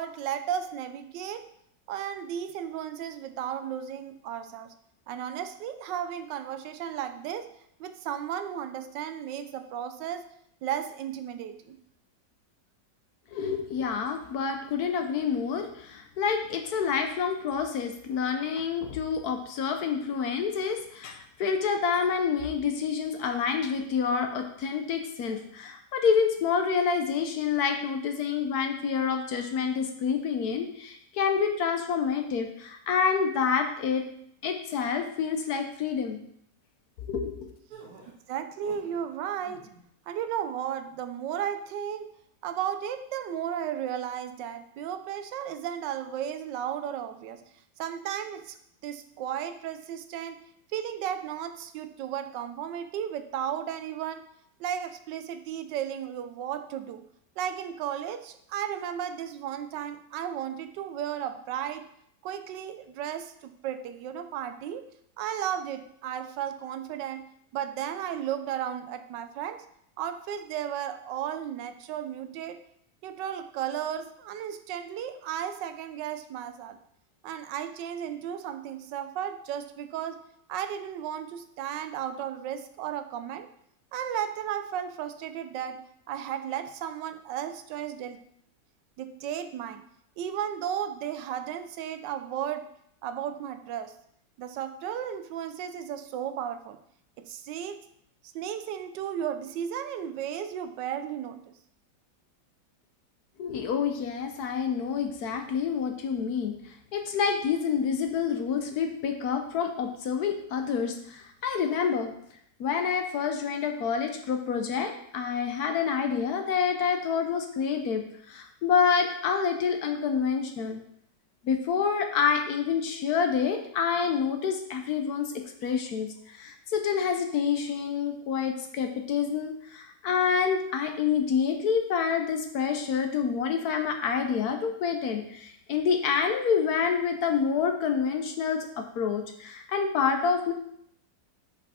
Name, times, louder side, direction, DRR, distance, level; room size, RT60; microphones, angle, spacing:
voice 1, 0.0-1.4 1.9-4.7 5.1-7.5 7.8-10.3 10.6-11.8 38.3-39.7 40.1-42.2 42.4-47.4 47.8-48.6 48.8-50.4 50.7-54.3 54.6-57.0 57.4-61.9 62.2-64.9 65.2-67.3 67.5-69.7 70.0-72.6 73.0-76.8 77.2-80.2 80.5-83.5 83.9-85.8 86.1-88.3 89.0-89.8 90.2-92.7 93.0-94.0 94.4-96.8 97.2-97.8 98.3-101.5, right 9 dB, 85° right, 9 dB, 1.2 m, -34 dB
voice 2, 13.3-34.0 34.4-36.2 37.1-37.5 103.4-106.6 106.9-112.1 112.6-120.8 121.4-125.3 125.6-140.5, left 6 dB, 70° left, 5 dB, 1.1 m, -28 dB
sound 1, 37.7-39.0 39.4-39.8, right 4 dB, 60° right, 1.5 m, -49 dB
5.5 x 5.2 x 4.2 m, 0.70 s
omnidirectional pair, 1.9 m